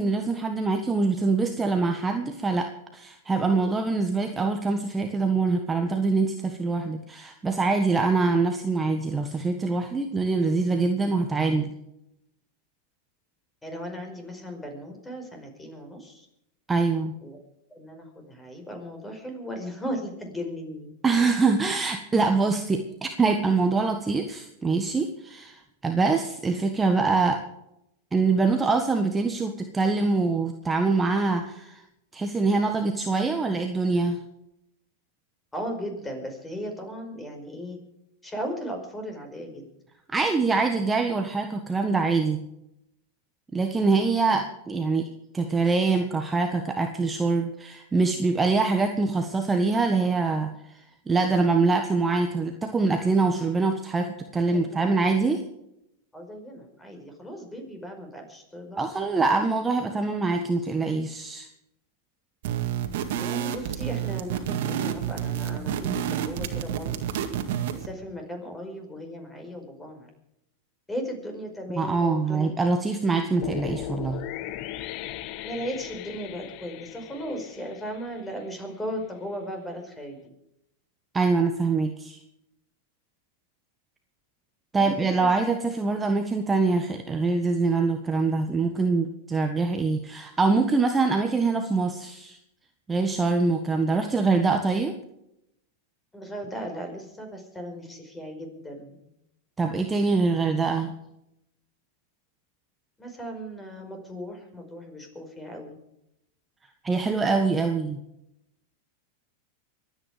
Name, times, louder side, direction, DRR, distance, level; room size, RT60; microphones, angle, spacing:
voice 1, 0.0-11.7 16.7-17.1 21.0-27.4 28.1-31.8 32.1-34.2 40.1-42.4 43.5-55.4 58.8-61.5 71.7-74.2 81.1-82.2 84.7-92.4 92.9-94.9 99.6-100.9 106.8-108.0, right 3 dB, 15° right, 5 dB, 1.5 m, -24 dB
voice 2, 13.6-16.3 17.2-17.4 17.7-20.9 35.5-37.8 38.2-39.7 54.5-55.0 56.1-58.8 63.2-67.0 67.7-70.1 70.9-72.5 75.4-80.3 84.7-85.3 96.1-99.1 103.0-105.8, equal, 10° left, 4 dB, 5.2 m, -37 dB
sound 1, 62.4-67.9, right 9 dB, 65° right, 2.0 m, -29 dB
sound 2, 73.4-78.6, left 13 dB, 50° left, 1.0 m, -38 dB
23.5 x 9.4 x 5.2 m, 0.82 s
hypercardioid pair, 105°, 0 cm